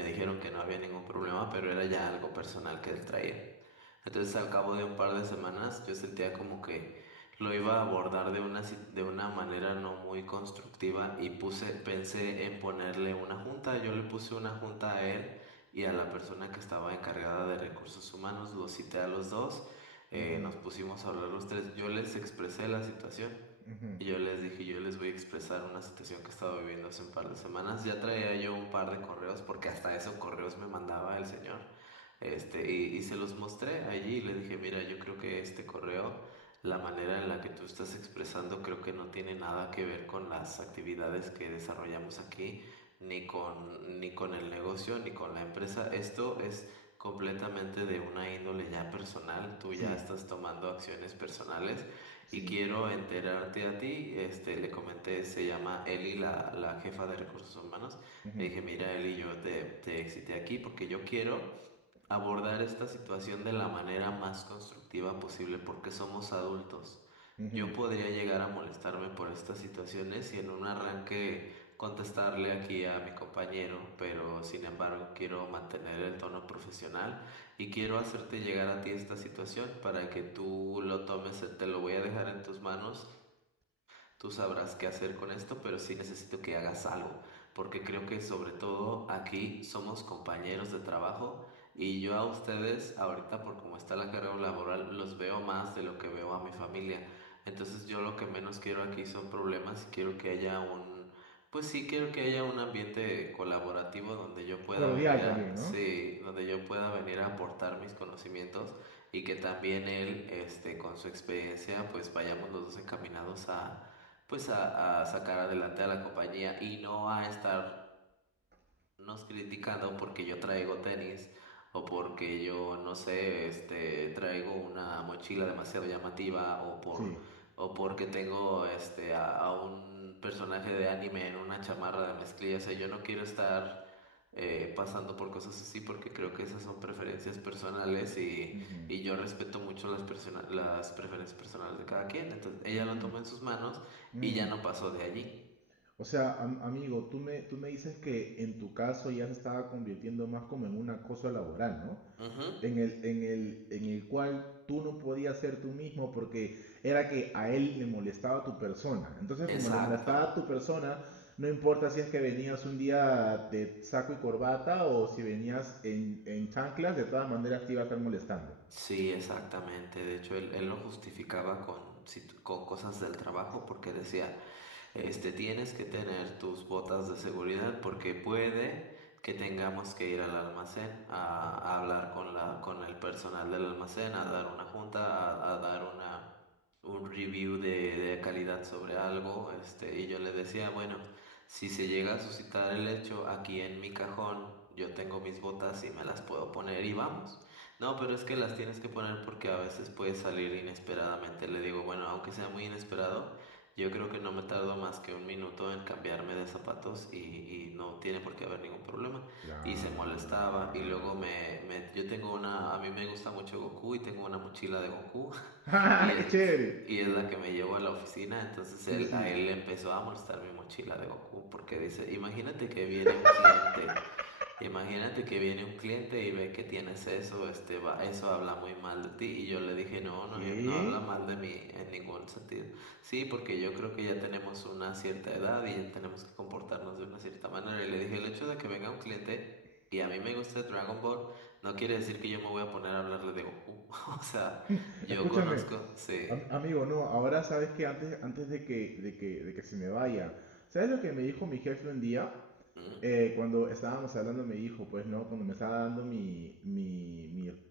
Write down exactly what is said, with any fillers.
me dijeron que no había ningún problema, pero era ya algo personal que él traía. Entonces al cabo de un par de semanas yo sentía como que lo iba a abordar de una, de una manera no muy constructiva y puse, pensé en ponerle una junta. Yo le puse una junta a él y a la persona que estaba encargada de recursos humanos, los cité a los dos, eh, nos pusimos a hablar los tres, yo les expresé la situación uh-huh. y yo les dije, yo les voy a expresar una situación que estaba viviendo hace un par de semanas. Ya traía yo un par de correos, porque hasta esos correos me mandaba el señor, este, y, y se los mostré allí y le dije, mira, yo creo que este correo, la manera en la que tú estás expresando, creo que no tiene nada que ver con las actividades que desarrollamos aquí, ni con, ni con el negocio, ni con la empresa. Esto es completamente de una índole ya personal. Tú ya sí. estás tomando acciones personales y sí. quiero enterarte a ti. Este, le comenté, se llama Eli, la, la jefa de recursos humanos. Uh-huh. Le dije, mira, Eli, yo te, te cité aquí porque yo quiero abordar esta situación de la manera más constructiva posible, porque somos adultos. Uh-huh. Yo podría llegar a molestarme por estas situaciones y en un arranque contestarle aquí a mi compañero, pero sin embargo quiero mantener el tono profesional y quiero hacerte llegar a ti esta situación para que tú lo tomes, te lo voy a dejar en tus manos, tú sabrás qué hacer con esto, pero sí necesito que hagas algo, porque creo que sobre todo aquí somos compañeros de trabajo y yo a ustedes ahorita, por cómo está la carrera laboral, los veo más de lo que veo a mi familia. Entonces yo lo que menos quiero aquí son problemas y quiero que haya un Pues sí, quiero que haya un ambiente colaborativo donde yo pueda venir a, también, ¿no? sí, donde yo pueda venir a aportar mis conocimientos y que también él, este, con su experiencia, pues vayamos los dos encaminados a, pues a, a sacar adelante a la compañía y no a estarnos criticando porque yo traigo tenis o porque yo, no sé, este, traigo una mochila demasiado llamativa o por, sí. o porque tengo, este, a, a un personaje de anime en una chamarra de mezclilla. O sea, yo no quiero estar eh, pasando por cosas así porque creo que esas son preferencias personales y, uh-huh. y yo respeto mucho las, persona- las preferencias personales de cada quien. Entonces ella lo tomó en sus manos uh-huh. y ya no pasó de allí. O sea, am- amigo, tú me, tú me dices que en tu caso ya se estaba convirtiendo más como en un acoso laboral, ¿no? Uh-huh. En el, en el, en el cual tú no podías ser tú mismo porque era que a él le molestaba tu persona. Entonces, como Exacto. le molestaba tu persona, no importa si es que venías un día de saco y corbata o si venías en, en chanclas, de todas maneras te iba a estar molestando. Sí, exactamente. De hecho, él, él lo justificaba con, con cosas del trabajo porque decía, este, tienes que tener tus botas de seguridad porque puede que tengamos que ir al almacén a, a hablar con, la, con el personal del almacén, a dar una junta, a, a dar una, un review de, de calidad sobre algo, este, y yo le decía, bueno, si se llega a suscitar el hecho, aquí en mi cajón yo tengo mis botas y me las puedo poner y vamos. No, pero es que las tienes que poner porque a veces puede salir inesperadamente. Le digo, bueno, aunque sea muy inesperado, yo creo que no me tardo más que un minuto en cambiarme de zapatos y, y no tiene por qué haber ningún problema. Ya. Y se molestaba y luego me, me... Yo tengo una... A mí me gusta mucho Goku y tengo una mochila de Goku. y, es, chévere. y es la que me llevo a la oficina. Entonces él, sí. a él le empezó a molestar mi mochila de Goku porque dice, imagínate que viene un cliente... Imagínate que viene un cliente y ve que tienes eso, este, va, eso habla muy mal de ti. Y yo le dije, no, no, no habla mal de mí en ningún sentido. Sí, porque yo creo que ya tenemos una cierta edad y ya tenemos que comportarnos de una cierta manera. Y le dije, el hecho de que venga un cliente y a mí me gusta Dragon Ball, no quiere decir que yo me voy a poner a hablarle de Goku. O sea, yo Escúchame, conozco, sí. Am- amigo, no, ahora sabes que antes, antes de que, de que, de que se me vaya, ¿sabes lo que me dijo mi jefe un día? Eh, cuando estábamos hablando me dijo, pues no, cuando me estaba dando mi, mi, mi,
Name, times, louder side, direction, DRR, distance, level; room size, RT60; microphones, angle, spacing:
voice 1, 0.0-23.3 24.0-61.7 62.1-83.2 83.9-105.4 105.6-117.7 119.0-145.3 152.2-152.5 159.5-160.2 168.7-186.2 186.8-215.8 216.0-216.5 216.9-223.6 224.6-239.4 239.9-246.3 252.8-253.0, right 3 dB, 45° right, 4 dB, 4.0 m, -38 dB
voice 2, 20.1-20.5 23.7-24.0 49.7-50.0 52.3-52.5 58.2-58.5 67.4-67.7 104.8-105.7 126.9-127.2 138.5-138.9 142.9-143.1 144.1-144.5 146.0-152.0 152.6-154.4 154.7-168.5 209.4-211.1 215.7-216.8 218.9-219.3 222.9-223.8 224.4-224.5 230.4-231.0 244.7-245.6 246.3-252.3 253.0-257.5, right 2 dB, 25° right, 4 dB, 2.0 m, -33 dB
29.0 x 11.5 x 9.7 m, 0.94 s
wide cardioid pair, 85°, 44 cm